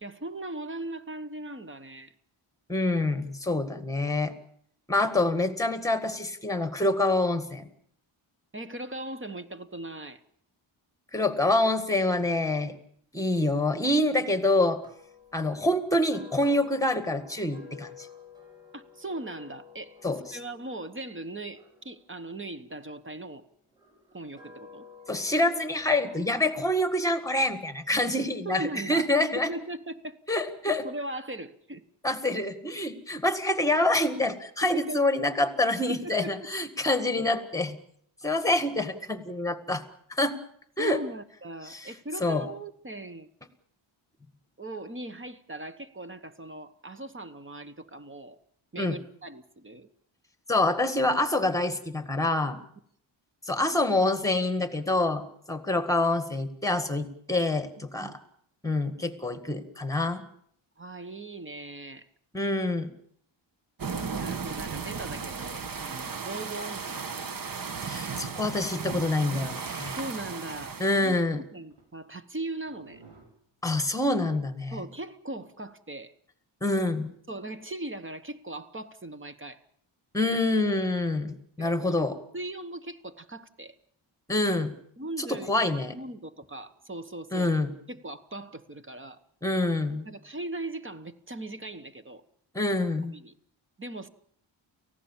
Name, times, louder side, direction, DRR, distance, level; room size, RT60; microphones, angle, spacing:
voice 1, 0.0-2.1 8.5-10.2 18.7-23.4 24.1-24.9 28.4-30.2 30.8-31.8 34.6-35.0 35.9-36.5 40.8-43.3 44.6-48.4 48.7-49.9 52.5-52.6 57.8-58.1 60.8-62.1 64.1-67.1 69.7-73.0 74.7-76.1 77.3-79.6 81.6-82.0 82.3-83.8 85.0-85.6 85.9-87.5 87.9-89.2 90.0-92.2 93.1-93.3 93.8-94.1, right 2 dB, 25° right, 11 dB, 1.1 m, -39 dB
voice 2, 2.7-4.3 4.9-7.7 11.1-12.8 13.1-14.8 15.3-18.1 20.0-20.4 25.1-29.5 30.3-30.9 32.0-37.8 38.2-39.8 40.1-40.4 40.8-41.0 41.7-41.9 42.2-42.5 48.8-49.0 50.5-52.6 53.5-58.1 58.6-60.2 62.3-62.9 67.8-70.0 70.8-71.4 73.6-74.8 76.6-77.1 80.1-82.2 84.3-84.7 85.2-86.0 87.3-87.7 89.4-90.1 92.5-93.2, left 2 dB, 5° left, 10 dB, 1.8 m, -26 dB
sound 1, 14.8-23.0 23.7-27.2, left 4 dB, 10° right, 7.4 m, -52 dB
sound 2, 63.8-71.2, right 5 dB, 45° right, 1.3 m, -35 dB
sound 3, 65.9-66.1 67.0-67.3 67.8-68.5 69.3-69.5 70.1-70.2 70.4-71.0 71.7-71.9 72.7-73.3 73.9-74.0, right 4 dB, 75° right, 6.7 m, -53 dB
29.5 x 16.0 x 7.3 m, 0.65 s
wide cardioid pair, 170°, 48 cm